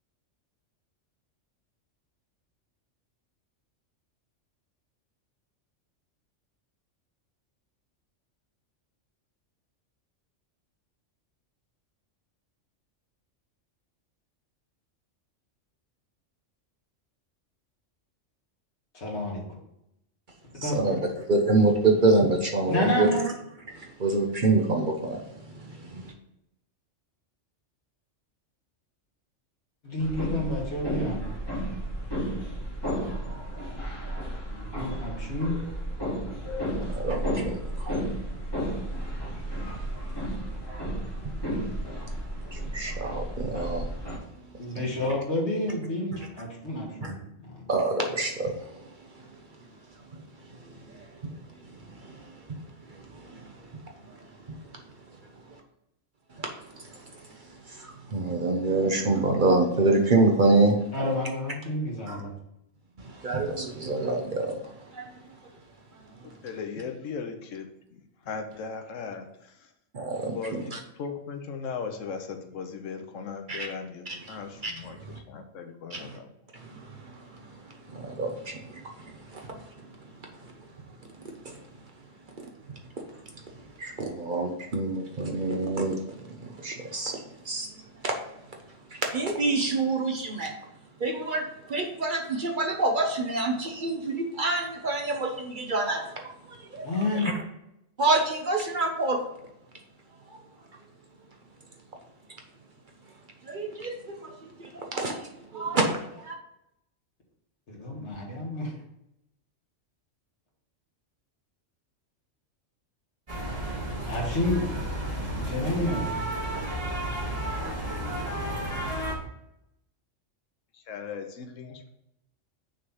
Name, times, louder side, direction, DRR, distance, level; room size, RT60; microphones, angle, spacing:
voice 1, 18.9-19.4 20.6-21.0 22.7-23.2 29.8-31.2 34.5-35.6 37.2-37.3 44.6-47.8 60.9-62.3 96.8-97.3 107.7-108.7 114.1-114.7 115.1-116.1, left 1 dB, 60° left, -3 dB, 2.1 m, -30 dB
voice 2, 20.6-21.0 21.3-23.1 23.7-26.1 36.8-38.0 39.5-39.6 41.2-41.3 42.1-42.2 42.5-43.9 44.7-44.9 47.0-47.1 47.7-48.8 50.1-51.3 51.6-52.6 52.9-53.7 54.0-54.2 54.5-54.6 56.3-60.8 61.0-61.1 62.1-62.2 63.0-65.0 69.9-70.8 73.5-73.7 74.3-74.4 74.6-74.7 75.0-75.2 75.9-76.1 76.5-79.8 80.4-80.5 81.4-81.7 83.1-83.4 83.8-85.9 86.2-87.1 87.4-87.7 88.0-88.1 88.9-90.5 91.0-97.3 98.0-99.2 103.4-106.4, right 2 dB, 45° right, 2 dB, 0.8 m, -27 dB
SP hammer, 30.0-44.2, equal, 20° left, 1.4 m, -33 dB
voice 3, 66.2-69.7 70.2-76.3 120.7-121.9, left 5 dB, 90° left, 6 dB, 1.1 m, -38 dB
sound 1, 113.3-119.2, right 1 dB, 30° right, 1.4 m, -32 dB
6.1 x 3.2 x 5.4 m, 0.82 s
omnidirectional pair, 1.3 m